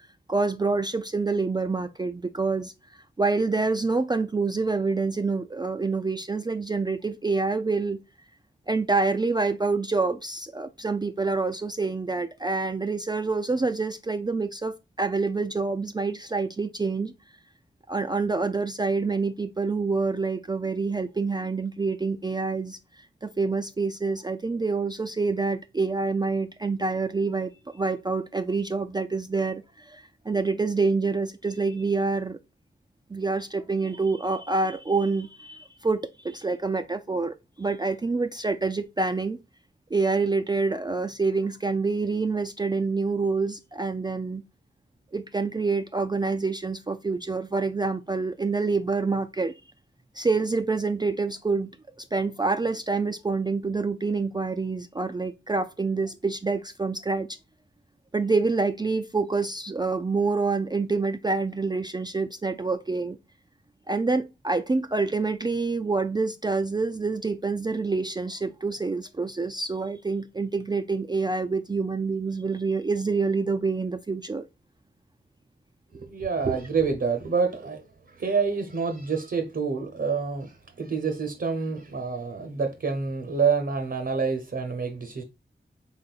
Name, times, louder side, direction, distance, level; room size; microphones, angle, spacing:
voice 1, 0.3-8.0 8.7-17.1 17.9-32.4 33.1-39.4 39.9-44.4 45.1-49.5 50.1-51.7 52.1-57.4 58.1-63.2 63.9-74.5, right 3 dB, 20° right, 0.4 m, -27 dB
voice 2, 75.9-85.2, right 5 dB, 60° right, 0.8 m, -27 dB
4.0 x 3.6 x 2.4 m
cardioid pair, 45°, 20 cm